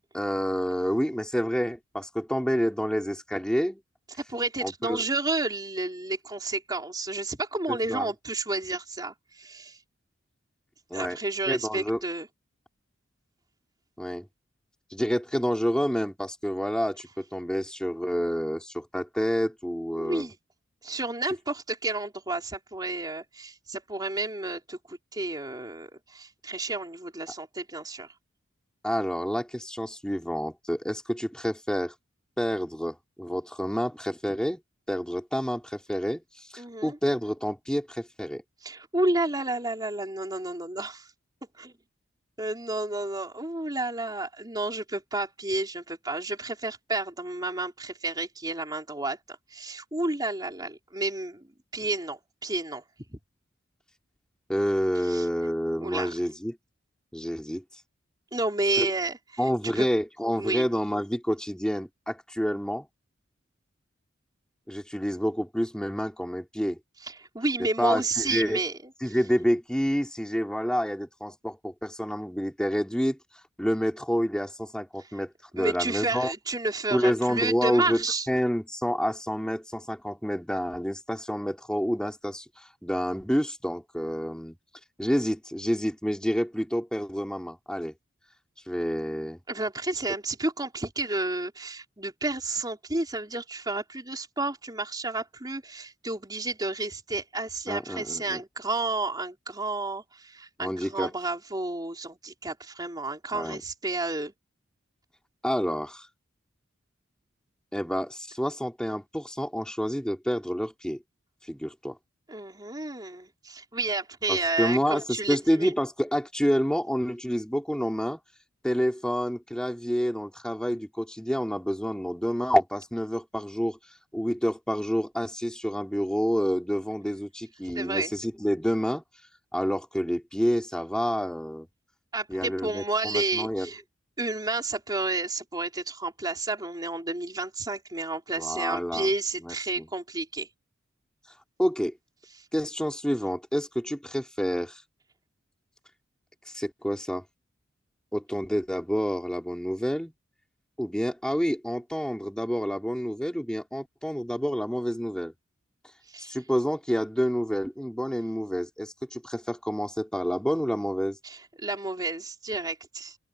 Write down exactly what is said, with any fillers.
Heu, oui, mais c'est vrai, parce que tomber les dans les escaliers, Ça pourrait on être peut dangereux, le- les conséquences. Je ne sais pas comment c'est les gens ça, ont pu choisir ça. ouais, Après, je très dangereux, respecte. euh, ouais. Je dirais très dangereux même parce que voilà, tu peux tomber sur, euh, sur ta tête ou euh, Oui, sur tu- n'importe quel endroit, ça pourrait, euh, ça pourrait même euh, te coûter euh, très cher au niveau de la santé, bien sûr. Alors, la question suivante, est-ce que tu préfères perdre votre main préférée, perdre ta main préférée ou Mhm. perdre ton pied préféré? Ouh là là là là là là, non, non, non, non, non. Euh, non, non, non. Ouh là là. Non, je peux pas, pied, je ne peux pas. Je préfère perdre ma main préférée qui est la main droite. Ouh là là là là. Mais mm, pied, non. Pied, non. Euh, Ouh moi, là. j'hésite, j'hésite. Non, Parce que mais euh, en tu peux. vrai, en vrai, Oui. dans ma vie quotidienne actuellement, j'utilise beaucoup plus mes mains que mes pieds. Oui, Je sais mais moi pas si aussi, j'ai mais. si j'ai des béquilles, si j'ai voilà, il y a des transports pour personnes à mobilité réduite. Le métro, il est à cent cinquante mètres de Mais la tu maison. fais, tu ne Tous feras les plus de endroits où je marche. traîne cent à cent mètres, cent cinquante mètres d'un- d'une station de métro ou d'un station d'un bus. Donc euh, j'hésite, j'hésite, mais je dirais plutôt perdre ma main. Allez, je vais. Enfin, après, c'est un petit peu compliqué de, de perdre son pied. Ça veut dire que tu feras plus de sport, tu marcheras plus, tu es obligé de rester assis. Un, Après, un, c'est un, un un grand, un grand, un grand handicap. bravo aux handicaps, vraiment, un grand Ouais. respect à eux. Alors, eh ben, soixante et un pour cent ont choisi de perdre leur pied, figure-toi. Mhm. Oui, Parce que après, euh, moi, comme c'est tu ce que l'as je dit, t'ai dit, oui. parce qu'actuellement, on utilise beaucoup nos mains, téléphone, clavier, dans le travail du quotidien, on a besoin de nos deux mains. On passe neuf heures par jour ou huit heures par jour assis sur un bureau euh, devant des outils C'est qui vrai. nécessitent les deux mains, alors que les pieds, ça va. euh, Il y a Après, le pour moi, métro maintenant, les, il y a... une main, ça pourrait, ça pourrait être remplaçable. On est en deux mille vingt-cinq, mais remplacer un Voilà, pied, c'est très merci. compliqué. Ok, question suivante. Est-ce que tu préfères... C'est quoi ça? Attendez d'abord la bonne nouvelle. Ou bien, ah oui, entendre d'abord la bonne nouvelle ou bien entendre d'abord la mauvaise nouvelle. Supposons qu'il y a deux nouvelles, une bonne et une mauvaise. Est-ce que tu préfères commencer par la bonne ou la mauvaise? La mauvaise, direct.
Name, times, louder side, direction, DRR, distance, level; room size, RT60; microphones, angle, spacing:
voice 1, 0.1-3.8 4.6-5.0 7.7-8.1 10.9-11.2 11.5-12.0 14.0-14.3 14.9-20.3 28.8-31.9 32.4-34.6 34.9-38.4 54.5-56.6 57.1-57.6 58.8-58.9 59.4-62.9 64.7-66.8 67.8-68.6 69.0-73.2 73.6-76.3 76.9-84.6 85.0-87.9 88.7-89.4 97.7-98.4 100.6-101.1 103.3-103.6 105.4-106.1 107.7-111.0 111.4-112.0 114.3-118.2 118.6-123.8 124.1-129.0 129.5-131.7 132.3-133.7 138.4-139.1 139.4-139.9 141.6-141.9 142.5-144.8 146.5-147.2 148.1-150.1 150.8-155.3 156.2-161.2, equal, 5° left, 4.2 m, -28 dB
voice 2, 4.3-9.8 10.9-12.3 20.0-20.3 20.8-28.1 36.6-37.0 38.6-41.1 41.6-41.7 42.4-51.4 51.7-52.8 53.1-53.2 55.0-55.3 55.8-56.1 58.3-59.2 59.6-59.9 60.4-60.7 67.0-69.2 75.6-78.3 89.5-104.3 112.3-115.7 127.6-128.1 132.1-133.8 134.2-140.5 142.4-142.5 156.1-156.4 161.2-163.2, right 2 dB, 20° right, 4.3 m, -31 dB
open air
head